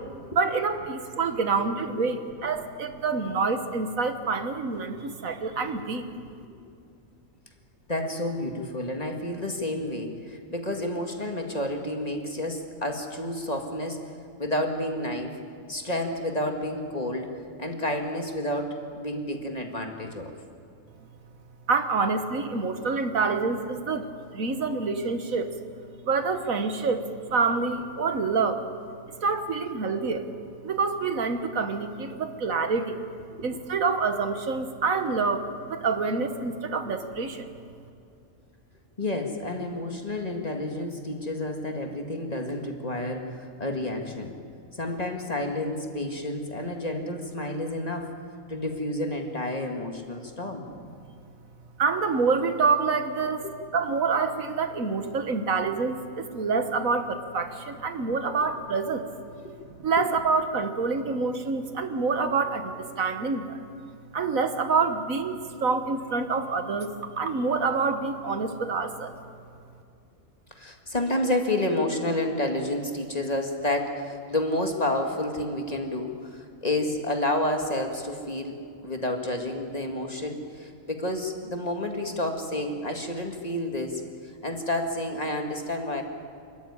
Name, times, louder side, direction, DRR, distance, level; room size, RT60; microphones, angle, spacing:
voice 1, 0.3-6.0 21.7-25.5 26.1-27.0 27.3-28.6 29.2-30.3 30.6-33.0 33.4-37.5 51.8-53.5 53.7-59.1 59.8-63.6 64.1-69.2, right 4 dB, 75° right, 8 dB, 1.7 m, -27 dB
voice 2, 7.9-14.0 14.4-15.4 15.7-17.3 17.6-20.4 39.0-44.3 44.7-48.1 48.5-50.6 53.4-53.5 59.4-59.5 60.0-60.1 70.5-78.6 78.8-86.0, left 1 dB, 30° left, 3 dB, 2.0 m, -30 dB
25.5 x 14.0 x 9.8 m, 2.5 s
omnidirectional pair, 1.5 m